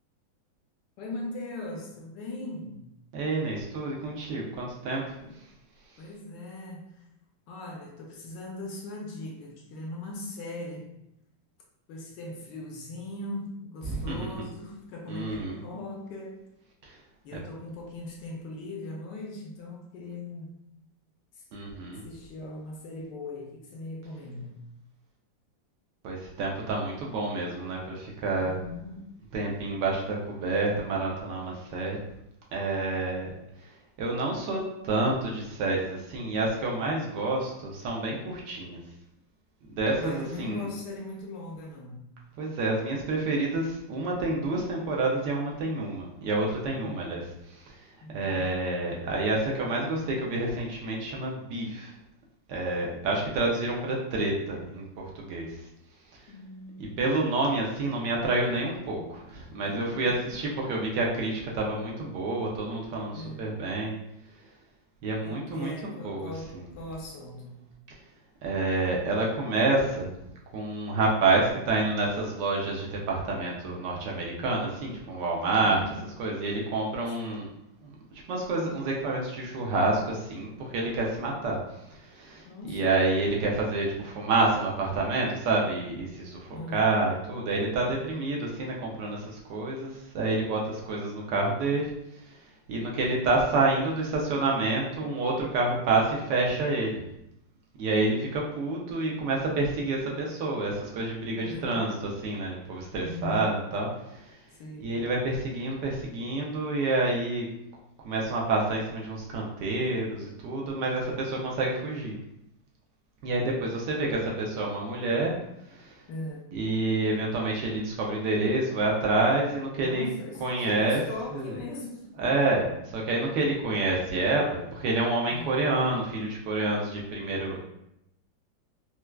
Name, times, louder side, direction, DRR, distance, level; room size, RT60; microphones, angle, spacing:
voice 1, 1.0-2.9 5.2-5.4 6.0-7.1 7.5-10.9 11.9-16.4 17.2-20.6 21.3-21.4 22.0-24.6 28.4-29.1 40.0-42.1 46.8-47.0 48.0-48.5 56.3-57.0 59.6-60.3 63.1-63.6 65.2-67.6 75.4-75.9 82.4-82.9 86.5-86.9 101.4-101.9 103.0-103.5 104.6-104.9 116.1-116.6 119.8-122.1 125.3-125.6, left 2 dB, 75° left, -1 dB, 1.2 m, -39 dB
voice 2, 3.1-5.0 13.8-14.3 15.1-15.6 16.8-16.9 21.5-22.0 26.0-28.6 29.3-32.0 32.5-33.3 34.0-38.8 39.7-40.6 42.4-47.2 47.5-47.6 48.1-51.9 52.5-55.5 56.8-64.0 65.0-66.6 68.4-70.1 70.5-75.8 76.2-77.5 77.8-77.9 78.3-81.6 81.9-91.8 92.7-97.0 97.8-101.9 102.2-104.2 104.8-107.4 108.0-112.1 113.2-115.3 115.7-115.9 116.5-120.1 120.4-121.0 121.3-121.6 122.2-127.6, right 2 dB, 70° right, -2 dB, 1.1 m, -28 dB
4.4 x 2.2 x 2.2 m, 0.82 s
omnidirectional pair, 2.1 m